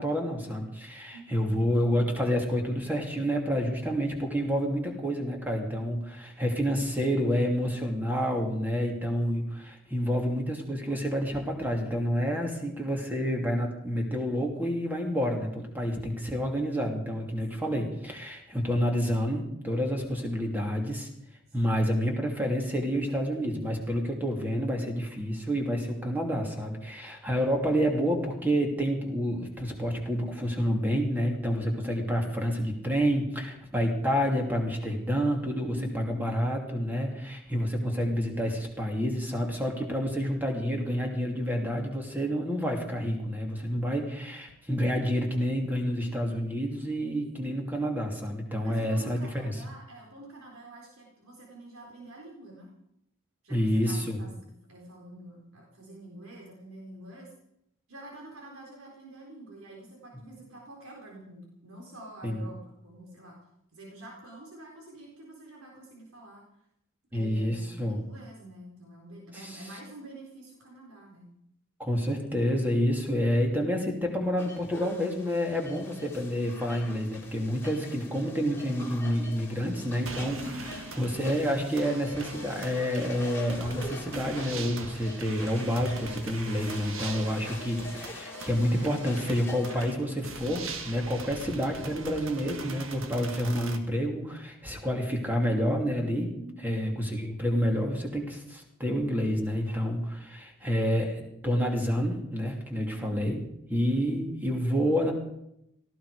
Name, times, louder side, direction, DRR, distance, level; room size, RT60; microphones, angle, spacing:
voice 1, 0.0-21.1 21.5-49.6 53.5-54.2 62.2-62.4 67.1-68.0 69.4-69.7 71.8-80.4 81.0-96.3 96.6-103.4 103.7-105.1, equal, 10° right, 1 dB, 2.8 m, -29 dB
voice 2, 1.1-1.6 21.5-21.9 35.6-36.3 47.3-47.5 48.6-52.7 53.4-57.3 57.9-63.4 63.7-66.4 67.1-71.3 80.1-80.8 87.1-87.9 96.4-97.0, right 2 dB, 90° right, -2 dB, 4.2 m, -47 dB
sound 1, 74.4-89.9, left 2 dB, 10° left, 2.4 m, -45 dB
sound 2, 80.1-93.8, right 3 dB, 70° right, 1.6 m, -42 dB
18.0 x 15.0 x 5.1 m, 0.78 s
head